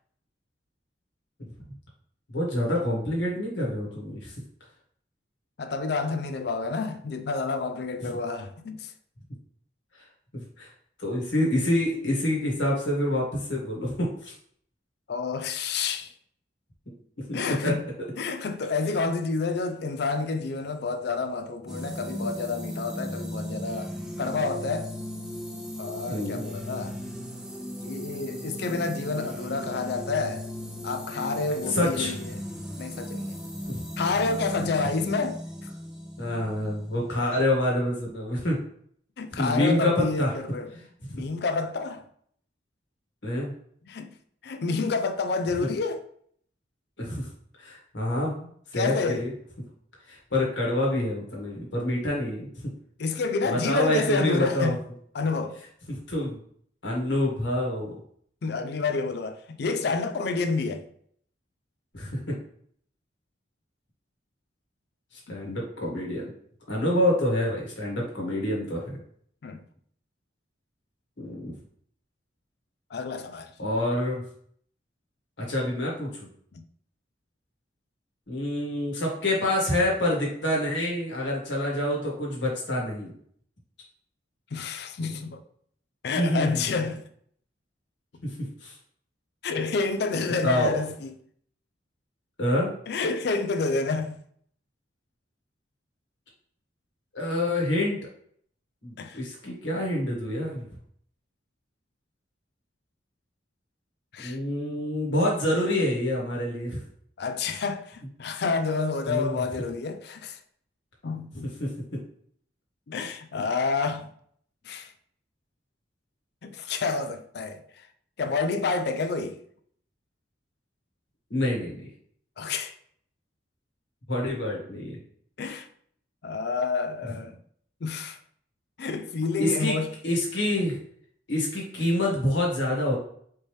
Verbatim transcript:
बहुत ज्यादा कॉम्प्लिकेट नहीं कर रहे हो तुम ये। हाँ, तभी तो आंसर नहीं दे पाओगे ना, जितना ज्यादा कॉम्प्लिकेट करूंगा। तो इसी इसी इसी हिसाब से फिर वापस से बोलो। और तो ऐसी कौन सी चीज है जो इंसान के जीवन में बहुत ज्यादा महत्वपूर्ण है, कभी बहुत ज्यादा मीठा होता है, कभी बहुत ज्यादा कड़वा होता है। और क्या बोला था, ये इसके बिना जीवन अधूरा कहा जाता है। आप खा रहे हो वो भी सच। नहीं है। नहीं, सच नहीं है। खा रहे हो क्या सच है भाई इसमें? हाँ, वो खा रहे हो बारे में सुना मैंने। खा रहे हो नीम का तब भी ये पत्ता। कर रहे हो। नीम का पत्ता? हैं? नीम का पत्ता बहुत जरूरी है। हाँ, सेहत कैसे? के लिए। पर कड़वा भी है, पता नहीं, पर मीठा नहीं है। इसके बिना बताओ जीवन भाई, कैसे तुम ही अधूरा है? बताओ। अनुभव। तुम। अनुभव। अगली बार ये बोलूंगा, ये एक स्टैंड अप कॉमेडियन भी है। Stand up comedian. अनुभव तो है भाई, स्टैंड अप कॉमेडियन तो है। हम्म, हम्म, अगला सवाल। और अच्छा, अभी मैं पूछूं। हम्म, सबके पास है पर दिखता नहीं, अगर चला जाओ तो कुछ बचता अच्छा, नहीं। हिंट दे देना यार बताओ। इसकी। अ? हिंट दे देना। अ, हिंट। इसकी क्या हिंट दूं यार। हम्म, बहुत जरूरी है ये हमारे लिए। अच्छा, हाँ, जो मैं सोच रहा हूँ वो बहुत जरूरी है। आ, क्या हो सकता है? क्या बॉडी पार्ट है क्या कोई? नहीं नहीं नहीं, ओके। बॉडी पार्ट नहीं है। फीलिंग, इसकी इमोशन। इसकी इसकी कीमत बहुत ज्यादा होती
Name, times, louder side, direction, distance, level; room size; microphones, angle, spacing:
voice 1, 2.3-4.3 10.3-10.7 11.0-14.3 17.3-17.7 26.1-26.4 31.7-32.1 33.7-33.8 34.6-34.7 36.2-38.6 39.3-40.3 43.2-43.5 47.0-47.3 47.6-48.3 48.7-49.3 50.1-52.5 53.5-54.7 55.9-56.4 56.8-57.9 61.9-62.3 65.3-66.3 66.7-69.0 71.2-71.5 73.6-74.2 75.4-76.3 78.3-83.1 86.1-86.6 88.2-88.7 90.4-90.8 92.4-92.7 97.1-98.0 98.8-100.6 104.2-106.8 109.1-109.4 111.6-111.7 121.3-121.9 124.1-125.0 129.4-130.7 131.3-133.0, left 1 dB, 80° left, 1.5 m, -27 dB
voice 2, 5.6-8.9 15.1-16.1 17.3-17.8 18.2-23.9 24.2-24.9 25.8-27.0 27.8-30.5 30.8-32.4 32.8-33.4 34.0-35.4 39.2-40.8 41.1-42.0 43.8-44.1 44.4-46.0 48.7-49.3 53.0-54.8 55.1-55.6 58.4-60.8 69.4-69.6 72.9-73.5 76.5-76.6 84.5-85.4 86.0-87.0 89.4-91.1 92.9-94.2 99.0-99.2 104.1-104.4 107.2-110.4 111.0-111.5 112.9-114.1 114.6-114.9 116.4-117.9 118.2-119.4 122.4-122.7 125.4-125.7 126.2-127.4 127.8-128.2 128.8-129.9, left 4 dB, 60° left, 0.4 m, -29 dB
sound 1, 21.7-37.4, equal, 5° right, 0.6 m, -37 dB
4.4 x 3.3 x 3.1 m
head